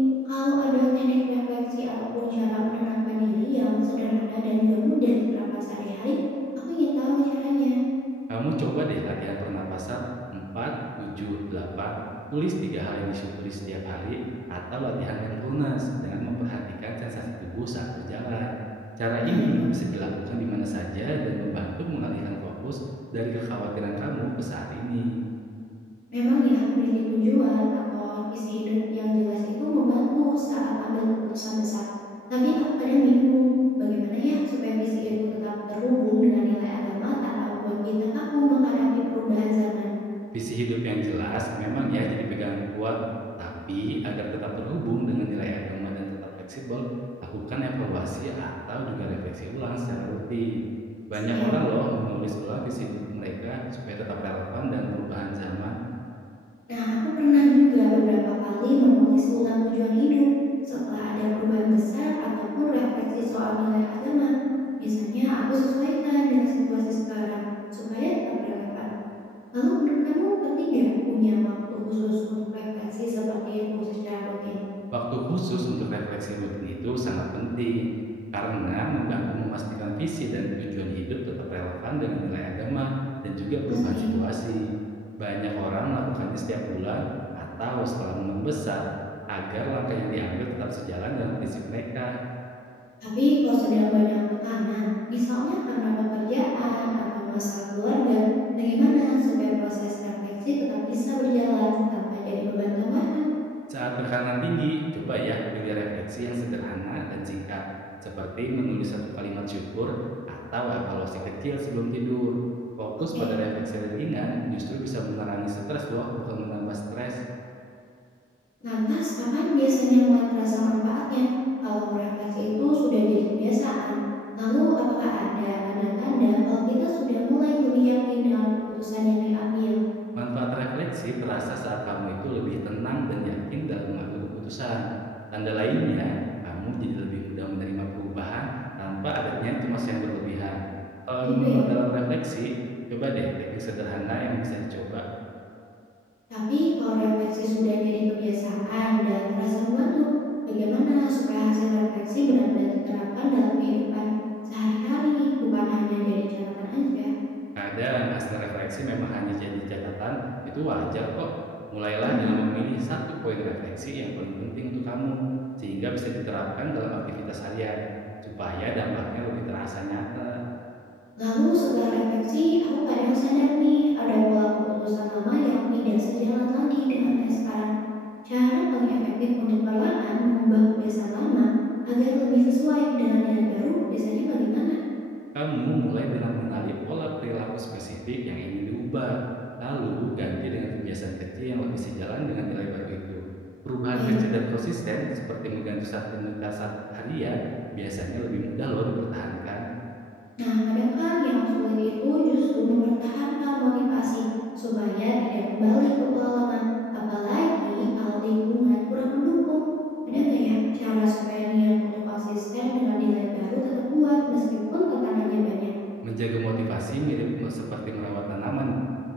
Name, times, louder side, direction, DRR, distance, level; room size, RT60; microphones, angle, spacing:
voice 1, 0.3-6.1 6.7-7.8 19.2-19.4 26.1-31.0 31.3-31.8 32.3-33.5 33.8-39.9 51.3-51.5 56.7-60.3 60.7-64.3 64.8-67.4 67.9-68.9 69.5-74.7 83.7-84.1 93.0-98.2 98.6-103.3 113.1-113.3 118.6-121.2 121.6-124.0 124.3-128.5 128.7-129.8 135.6-135.8 141.2-141.7 146.3-150.1 150.5-154.1 154.5-157.1 162.0-162.3 171.2-177.7 178.2-181.5 181.8-184.8 193.9-194.2 200.4-204.2 204.6-206.6 206.9-209.6 210.1-214.4 214.7-215.7, left 1 dB, 55° left, -12 dB, 1.3 m, -24 dB
voice 2, 8.3-10.0 10.3-10.7 11.0-12.0 12.3-14.2 14.5-18.5 19.0-22.8 23.1-25.2 40.3-43.0 43.4-46.8 47.3-50.6 51.1-55.8 74.9-77.9 78.3-81.2 81.5-82.9 83.2-84.7 85.2-87.1 87.3-88.9 89.3-92.2 103.7-107.6 108.0-109.9 110.3-112.4 112.8-117.2 130.2-134.9 135.3-136.2 136.4-140.6 141.1-142.5 142.9-145.0 157.6-160.2 160.5-161.3 161.7-165.3 165.6-167.8 168.2-170.4 185.3-189.2 189.6-193.2 193.6-197.4 197.7-199.7 216.0-218.7, right 1 dB, 45° right, -1 dB, 0.3 m, -29 dB
3.7 x 2.3 x 2.4 m, 2.4 s
head